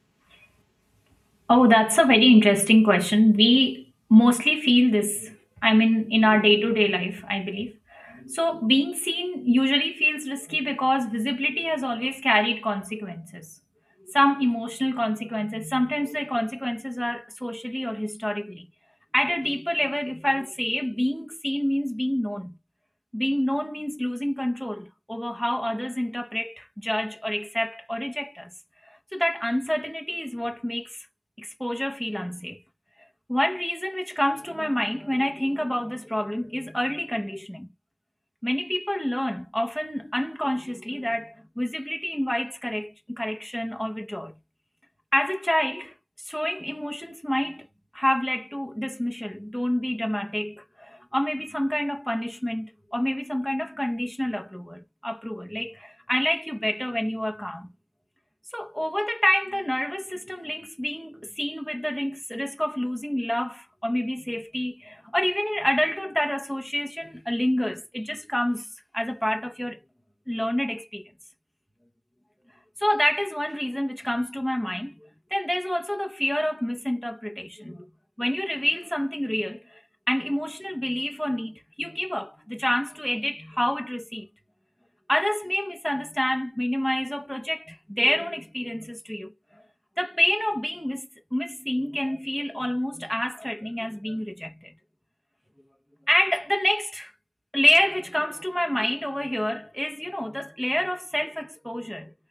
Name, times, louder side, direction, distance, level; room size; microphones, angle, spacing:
voice 1, 1.5-3.8 4.1-5.4 5.6-13.5 14.1-18.7 19.1-22.6 23.1-28.5 28.8-31.0 31.4-32.6 33.3-37.7 38.4-44.3 45.1-45.9 46.3-47.6 47.9-57.7 58.5-68.7 68.9-69.8 70.3-71.1 72.8-74.9 75.3-77.9 78.2-79.8 80.1-84.3 85.1-89.3 90.0-94.7 96.1-97.1 97.5-102.1, equal, ahead, 0.7 m, -26 dB
3.2 x 3.2 x 2.8 m
wide cardioid pair, 60°, 0 cm